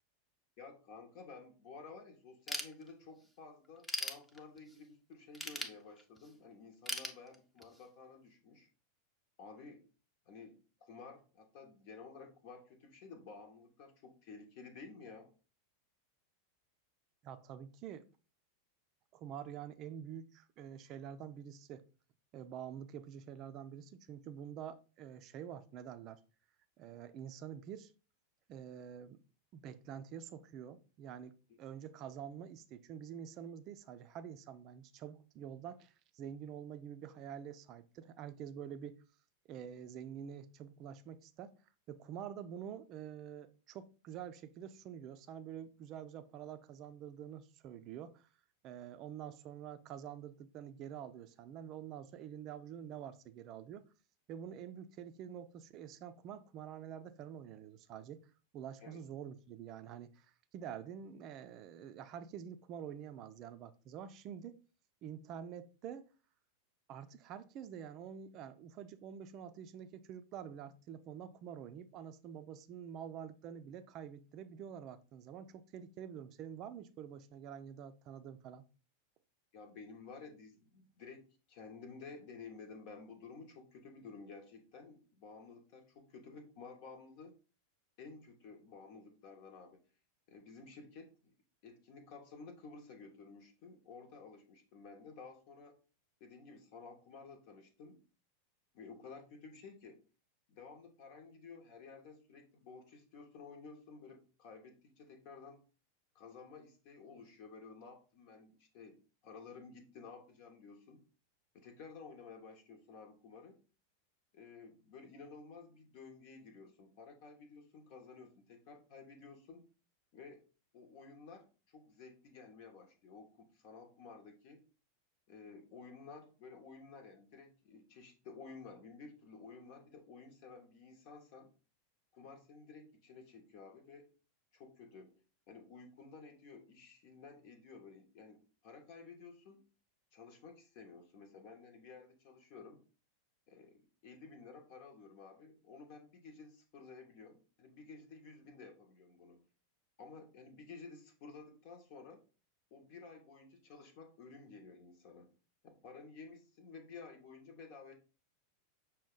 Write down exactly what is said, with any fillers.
Ya kanka ben bu ara var ya sosyal medyada çok fazla bayan kumarla ilgili bir sürü şey görmeye başladım. Hani insanlar bayan kumar batağına düşmüş. Abi hani kumar hatta genel olarak kumar kötü bir şey de bağımlılıklar çok tehlikeli değil mi ya? Ya tabii ki kumar yani en büyük e, şeylerden birisi. E, bağımlılık yapıcı şeylerden birisi. Çünkü bunda e, şey var, ne derler? E, insanı bir e, beklentiye sokuyor. Yani önce kazanma isteği. Çünkü bizim insanımız değil, sadece her insan bence çabuk yoldan zengin olma gibi bir hayale sahiptir. Herkes böyle bir e, zengine çabuk ulaşmak ister. Ve kumar da bunu e, çok güzel bir şekilde sunuyor. Sana böyle güzel güzel paralar kazandırdığını söylüyor. Ee, ondan sonra kazandırdıklarını geri alıyor senden ve ondan sonra elinde avucunda ne varsa geri alıyor. Ve bunun en büyük tehlikeli noktası şu: eskiden kumar kumarhanelerde falan oynanıyordu sadece. Ulaşması Evet. zor bir şeydi yani. Hani giderdin, e, herkes gidip kumar oynayamaz yani baktığın zaman. Şimdi internette artık herkes de yani, on, yani ufacık on beş on altı yaşındaki çocuklar bile artık telefondan kumar oynayıp anasının babasının mal varlıklarını bile kaybettirebiliyorlar baktığın zaman. Çok tehlikeli bir durum. Senin var mı hiç böyle başına gelen ya da tanıdığın falan? Ya benim var ya diz- direkt kendimde deneyimledim ben bu durumu. Çok kötü bir durum gerçekten. Bağımlılıklar çok kötü ve kumar bağımlılığı en kötü bağımlılıklardan abi. E, bizim şirket etkinlik kapsamında Kıbrıs'a götürmüştü. Orada alışmıştım ben de. Daha sonra dediğim gibi sanal kumarla tanıştım. Ve o kadar kötü bir şey ki. Devamlı paran gidiyor. Her yerden sürekli borç istiyorsun, oynuyorsun. Böyle kaybettikçe tekrardan kazanma isteği oluşuyor. Böyle ne yaptım ben işte paralarım gitti ne yapacağım diyorsun. Ve tekrardan oynamaya başlıyorsun abi kumarı. Ee, böyle inanılmaz bir döngüye giriyorsun. Para kaybediyorsun, kazanıyorsun. Tekrar kaybediyorsun. Ve o oyunlar çok zevkli gelmeye başlıyor. O kum- sanal kumardaki e, oyunlar böyle oyunlar yani direkt e, çeşitli oyun var. Bin bir türlü oyun var. Bir de oyun seven bir insansan kumar seni direkt içine çekiyor abi ve çok kötü. Yani uykundan ediyor, işinden ediyor böyle. Yani para kaybediyorsun, çalışmak istemiyorsun. Mesela ben de hani bir yerde çalışıyorum. E, elli bin lira para alıyorum abi. Onu ben bir gecede sıfırlayabiliyorum. Hani bir gecede yüz bin de yapabiliyorum bunu. Ama yani bir gecede sıfırladıktan sonra o bir ay boyunca çalışmak ölüm geliyor insana. Ya paranı yemişsin ve bir ay boyunca bedava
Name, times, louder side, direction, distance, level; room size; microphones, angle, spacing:
voice 1, 0.6-8.7 9.4-9.8 10.3-15.3 31.5-31.6 58.8-59.0 79.5-87.4 88.0-89.8 90.3-91.3 91.6-95.7 96.2-98.0 98.7-100.0 100.5-105.6 106.1-111.0 111.5-113.6 114.3-119.7 120.1-120.4 120.7-124.6 125.3-131.5 132.1-134.1 134.5-135.1 135.5-139.6 140.1-142.8 143.5-149.4 150.0-152.2 152.7-155.3 155.6-157.9, left 4 dB, 50° left, 1.0 m, -53 dB
Ratchet pawl / Tools, 2.5-3.3 3.6-4.8 5.3-6.3 6.9-7.8, equal, 5° left, 0.7 m, -40 dB
voice 2, 17.2-18.1 19.1-21.8 22.3-26.2 26.8-27.9 28.5-29.2 29.5-39.0 39.5-41.6 41.9-48.3 48.6-53.9 54.3-58.3 58.5-60.3 60.5-64.6 65.0-66.1 66.9-78.6, right 9 dB, 40° right, 0.5 m, -47 dB
5.9 x 2.3 x 3.7 m
figure-of-eight pair, 90°, 0 cm